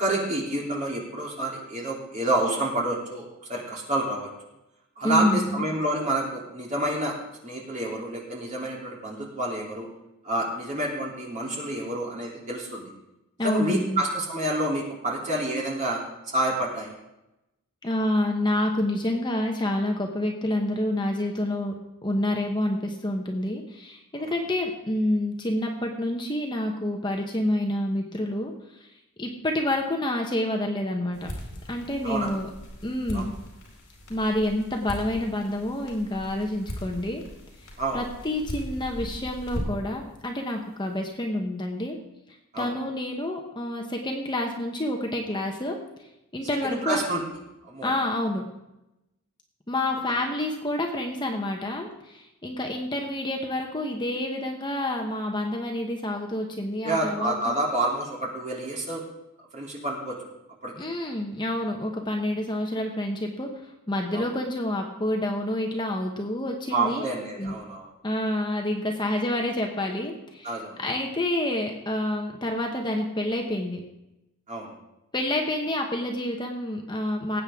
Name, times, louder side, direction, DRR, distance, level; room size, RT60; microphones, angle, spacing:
voice 1, 0.0-4.3 5.0-7.1 7.4-9.9 10.2-12.9 13.4-16.0 16.3-16.9 24.2-24.3 32.0-32.3 33.1-33.2 37.8-38.0 42.5-42.7 46.6-47.2 47.7-47.9 56.8-59.0 59.5-60.1 60.6-60.7 64.1-64.3 66.7-67.9 70.4-70.8 74.5-74.7, right 1 dB, 35° right, -3 dB, 3.2 m, -28 dB
voice 2, 5.0-5.6 13.4-14.0 17.8-21.7 22.0-28.9 29.2-31.3 31.7-32.5 32.8-33.3 34.1-37.2 37.9-42.0 42.6-46.1 46.3-47.0 47.8-48.4 49.7-57.6 60.8-67.0 67.4-67.6 68.0-73.8 75.1-77.4, left 1 dB, 20° left, 2 dB, 1.1 m, -28 dB
sound 1, 31.1-40.0, equal, 70° left, 4.5 m, -39 dB
19.0 x 8.8 x 3.7 m, 0.92 s
head